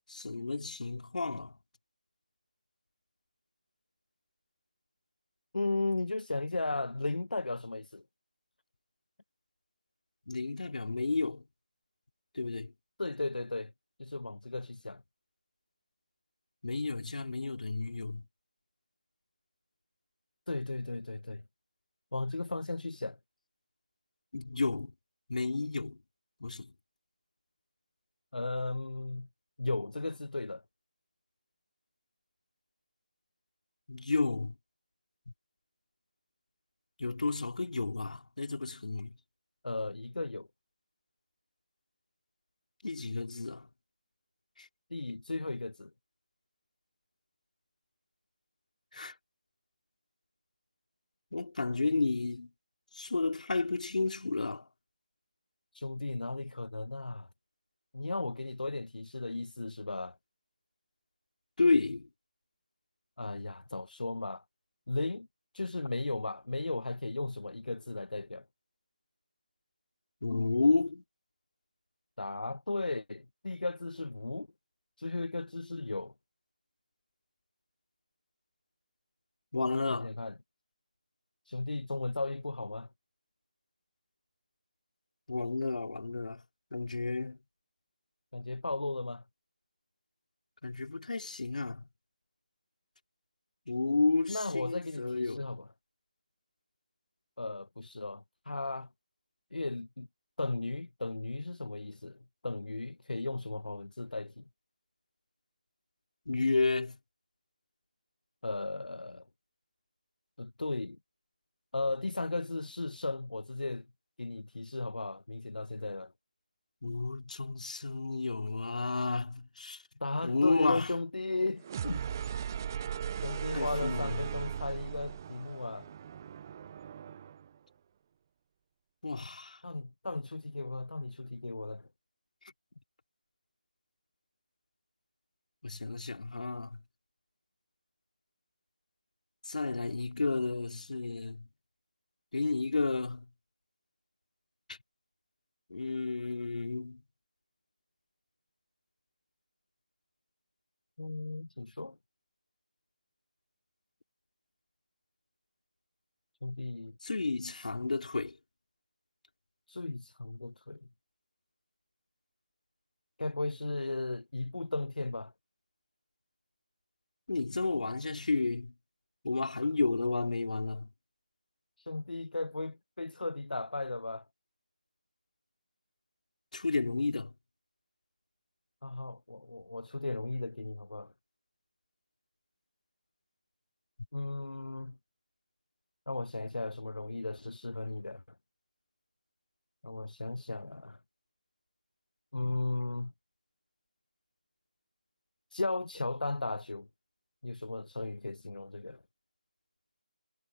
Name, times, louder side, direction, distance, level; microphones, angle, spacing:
voice 1, 0.1-1.5 10.3-11.4 12.3-12.7 16.6-18.2 24.3-24.9 25.3-26.0 26.4-26.7 33.9-34.5 37.0-39.2 42.8-43.7 44.6-44.7 45.1-45.2 48.9-49.1 51.3-52.5 52.9-54.7 61.6-62.1 70.2-71.0 79.5-80.1 85.3-86.4 86.7-87.4 90.6-91.9 93.7-95.4 106.3-107.0 116.8-119.8 120.2-120.9 123.5-124.2 129.0-129.6 135.6-136.8 139.4-141.5 142.3-143.3 144.7-144.8 145.7-147.0 157.0-158.4 167.3-168.7 169.2-170.9 176.5-177.3, left 3 dB, 65° left, 4.2 m, -32 dB
voice 2, 5.5-8.0 13.0-13.7 14.0-15.0 20.5-21.4 22.1-23.2 28.3-29.3 29.6-30.6 39.6-40.5 44.9-45.9 55.7-57.3 57.9-60.2 63.2-64.4 64.9-65.3 65.5-68.4 72.2-74.5 75.0-76.1 79.9-80.3 81.5-82.9 88.3-89.2 94.3-95.7 97.4-98.9 99.5-100.1 100.4-104.4 108.4-109.2 110.4-111.0 111.7-113.9 114.2-116.1 120.0-122.0 123.2-125.9 129.6-131.9 151.0-152.0 156.4-157.0 157.5-157.7 159.7-160.9 163.2-165.3 171.8-174.3 178.8-181.1 184.1-185.0 186.1-188.2 189.8-191.0 192.3-193.1 195.5-196.9 197.4-199.0, left 2 dB, 90° left, 0.9 m, -35 dB
sound 1, 121.6-127.5, right 8 dB, 25° right, 0.4 m, -38 dB
figure-of-eight pair, 165°, 5 cm